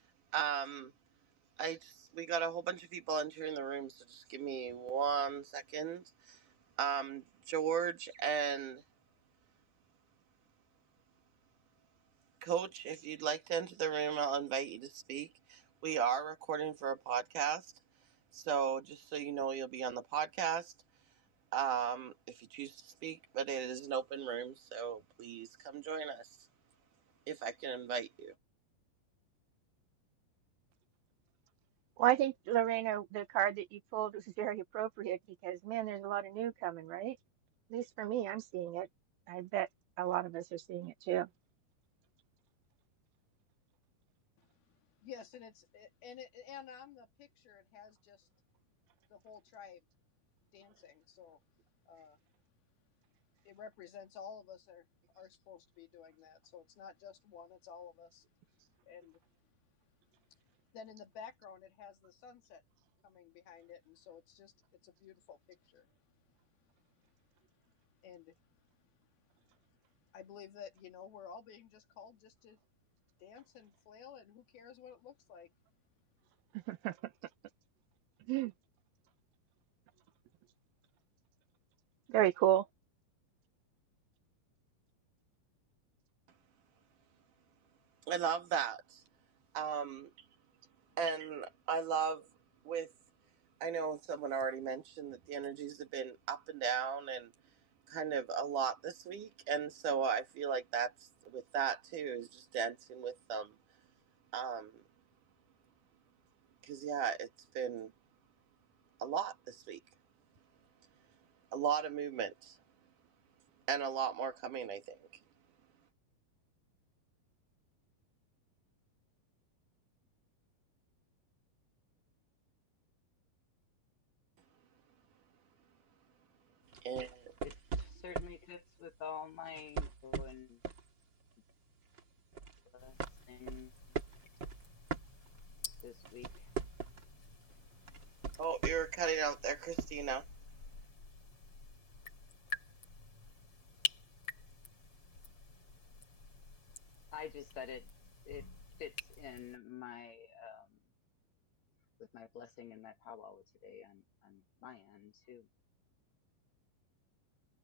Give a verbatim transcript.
Um, I just, we got a whole bunch of people entering the room, so just give me one second. Um, George and Coach, if you'd like to enter the room, I'll invite you to speak. We are recording for a podcast, so just so you know, you'll be on the podcast um, if you choose to speak, but it is an open room, so please come join us if I can invite you. Well, I think, Lorena, the card that you pulled was very appropriate because, man, there's a lot of new coming, right? At least for me, I'm seeing it. I bet a lot of us are seeing it too. Yes, and it's and it, and on the picture it has just the whole tribe dancing, so uh, it represents all of us are are supposed to be doing that. So it's not just one; it's all of us. And then in the background it has the sunset coming behind it, and so it's just it's a beautiful picture. And I believe that, you know, we're all being just called just to dance and flail, and who cares what it looks like. Very cool. I love that. Um, and I love with, I know someone already mentioned that the energies have been up and down and kind of a lot this week, and so I feel like that's with that too, is just dancing with them, um because yeah, it's been a lot this week, a lot of movement, and a lot more coming, I think. And certainly fits with all my and blessings this week. Oh, you're cutting out there, Christina. I just said it. It fits in my um, with my blessing and my powwow today on on my end too.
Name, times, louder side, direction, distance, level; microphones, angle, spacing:
voice 1, 0.3-0.9 1.6-6.4 6.8-8.8 12.4-17.7 18.3-20.7 21.5-26.3 27.3-28.3 88.1-89.0 89.5-90.1 91.0-92.3 92.6-92.9 93.6-97.3 97.9-100.9 101.3-103.6 104.3-104.8 106.6-107.3 107.5-107.9 109.0-109.8 111.5-112.6 113.7-115.0 126.8-127.3 138.4-140.2, right 7 dB, 60° right, 3.1 m, -36 dB
voice 2, 32.0-37.2 37.7-38.9 39.3-39.7 40.0-41.3 76.7-77.0 78.3-78.5 82.1-82.7, right 12 dB, 80° right, 2.8 m, -33 dB
voice 3, 44.4-48.3 49.1-49.9 50.5-51.4 51.9-52.2 53.5-54.9 55.1-58.3 58.9-59.2 60.7-62.6 63.0-65.9 67.0-67.1 68.0-68.5 69.5-69.6 70.1-72.6 73.2-75.5, left 7 dB, 90° left, 4.2 m, -53 dB
sound 1, 126.7-128.4 129.4-130.9 131.3-131.5 131.9-132.6 133.0-135.6 135.9-137.1 137.9-139.0 139.8-139.9, right 5 dB, 35° right, 2.3 m, -40 dB
voice 4, 127.4-130.6 132.7-133.0 133.3-133.7 135.8-136.5 147.1-147.9 148.3-148.5 148.8-150.7 152.1-155.5, left 8 dB, 65° left, 1.9 m, -49 dB
sound 2, 132.8-149.6, left 4 dB, 40° left, 7.1 m, -48 dB
omnidirectional pair, 4.2 m